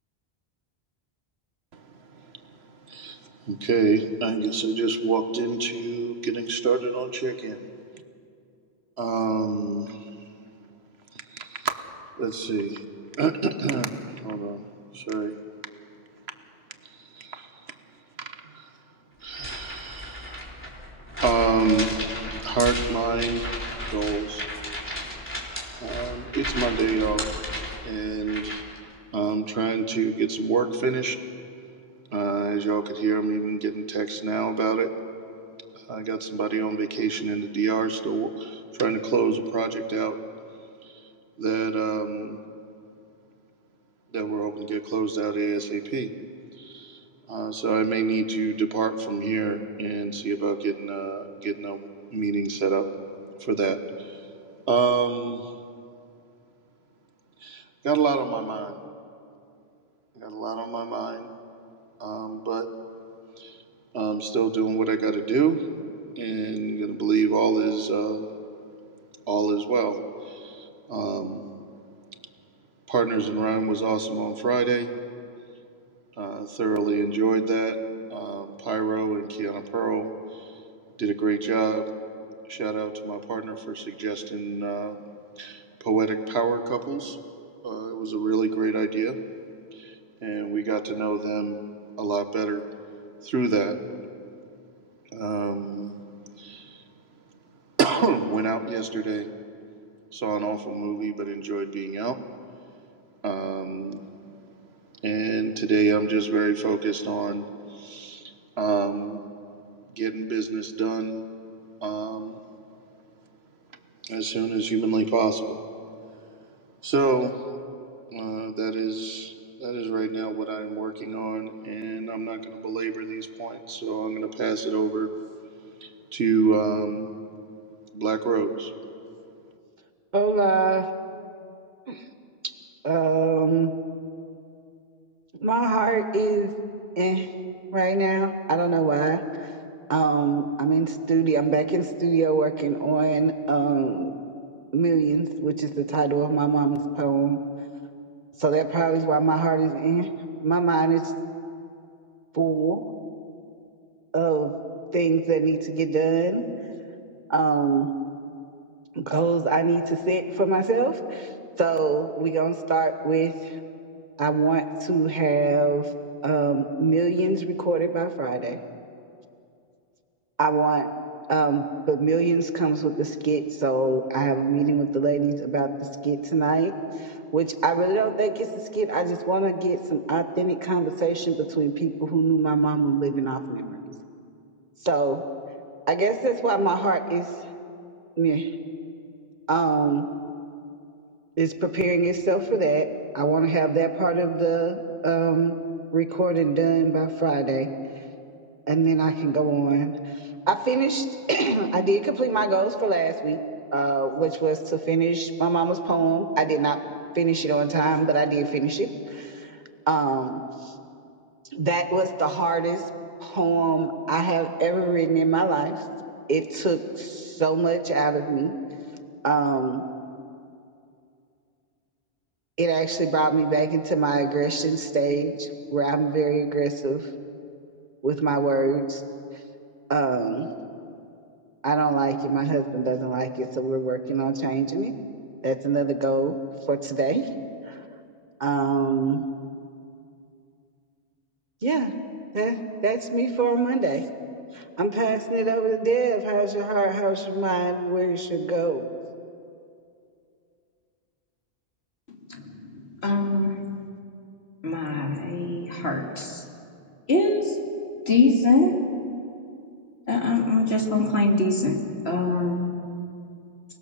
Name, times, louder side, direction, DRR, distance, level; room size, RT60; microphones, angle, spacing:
voice 1, 2.5-7.7 9.0-10.0 11.3-11.8 12.2-12.8 13.2-13.9 14.2-14.6 14.9-15.3 17.0-17.5 18.2-18.7 19.2-20.5 21.2-21.9 22.4-23.6 23.9-24.5 25.8-27.2 27.8-28.6 29.1-31.2 32.1-34.9 35.7-40.1 40.8-40.9 41.4-42.4 44.1-46.1 46.6-47.0 47.3-52.8 53.4-54.3 54.7-55.5 57.4-58.8 60.2-61.3 62.0-62.7 63.4-63.6 63.9-65.6 66.2-68.3 69.3-70.0 70.2-71.5 72.9-74.9 76.2-77.8 78.1-80.5 81.0-81.8 82.5-85.0 85.4-87.2 87.6-89.2 89.7-89.9 90.2-91.6 92.0-92.6 93.2-93.7 95.1-96.0 96.4-96.8 97.8-99.3 100.1-102.2 103.2-104.0 105.0-107.4 107.7-109.3 109.9-111.2 111.8-112.4 114.0-115.6 116.8-117.3 118.1-119.3 119.6-125.1 125.8-127.1 127.9-128.7, right 5 dB, 75° right, 8 dB, 1.5 m, -26 dB
sound 1, 19.2-28.8, left 1 dB, 10° left, 3.6 m, -34 dB
voice 2, 130.1-130.9 131.9-132.0 132.8-133.7 135.3-136.5 137.0-137.3 137.7-139.5 139.9-144.1 144.7-147.4 148.4-150.1 150.4-151.1 152.3-152.8 154.1-154.5 154.9-156.4 157.3-157.9 158.9-161.3 161.6-163.5 164.2-165.9 166.2-168.6 170.4-170.9 171.3-175.7 176.0-183.8 184.8-185.2 185.9-187.3 188.2-188.5 189.5-190.1 191.4-192.9 193.1-195.6 195.9-197.7 198.7-199.9 200.5-203.4 203.7-206.8 207.1-209.6 209.9-210.7 211.5-212.8 213.2-215.8 216.3-218.6 219.2-219.8 222.6-227.1 228.0-229.0 229.9-230.5 231.6-234.9 235.4-236.4 236.7-237.3 237.7-237.8 238.4-239.2 241.6-241.9 242.3-244.1 244.5-248.9, right 4 dB, 45° right, 8 dB, 1.3 m, -23 dB
voice 3, 252.1-253.6 254.6-256.4 257.1-257.6 258.1-258.8 260.1-262.7, left 3 dB, 75° left, 1 dB, 2.7 m, -23 dB
29.5 x 19.5 x 6.8 m, 2.5 s
omnidirectional pair, 1.1 m